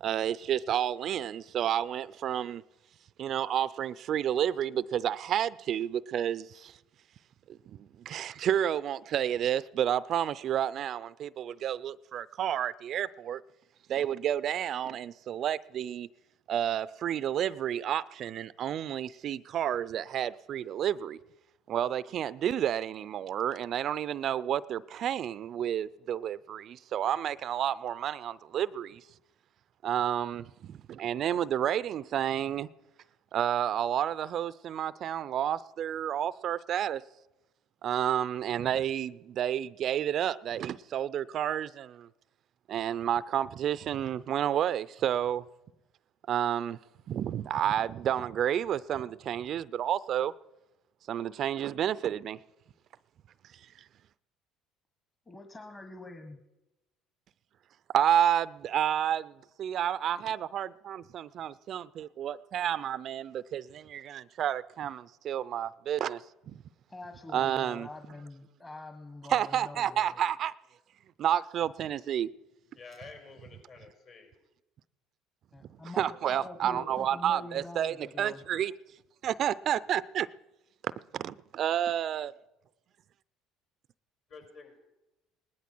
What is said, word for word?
Uh, it's just all in. So I went from, you know, offering free delivery because I had to, because Turo won't tell you this, but I promise you right now, when people would go look for a car at the airport, they would go down and select the uh, free delivery option and only see cars that had free delivery. Well, they can't do that anymore, and they don't even know what they're paying with deliveries. So I'm making a lot more money on deliveries. Um, and then with the rating thing, uh, a lot of the hosts in my town lost their all-star status, um, and they they gave it up. They sold their cars, and and my competition went away. So um, I don't agree with some of the changes, but also some of the changes benefited me. What town are you in? Uh, uh, see, I, I have a hard time sometimes telling people what town I'm in, because then you're going to try to come and steal my business. Absolutely. Um, I'm, I'm Knoxville, Tennessee. Yeah, I ain't moving to Tennessee. Yeah, well, I don't know why not. Best state in the country. uh, Good thing.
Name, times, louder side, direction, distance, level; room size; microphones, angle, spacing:
voice 1, 0.0-2.6 3.2-6.8 7.7-13.4 13.9-16.1 16.5-21.2 21.7-29.0 29.8-32.7 33.3-37.0 37.8-42.1 42.7-45.4 46.3-46.8 47.1-50.3 51.1-52.4 57.9-66.6 67.3-67.9 69.3-70.5 71.2-72.3 76.0-78.7 79.2-80.3 81.1-82.3, right 10 dB, 55° right, 0.4 m, -30 dB
voice 2, 55.3-56.4 66.9-70.2 75.5-78.4, left 2 dB, 25° left, 1.5 m, -45 dB
voice 3, 72.7-74.3 84.3-84.8, left 4 dB, 55° left, 5.8 m, -50 dB
19.0 x 11.5 x 6.1 m
supercardioid pair, 80°, 0 cm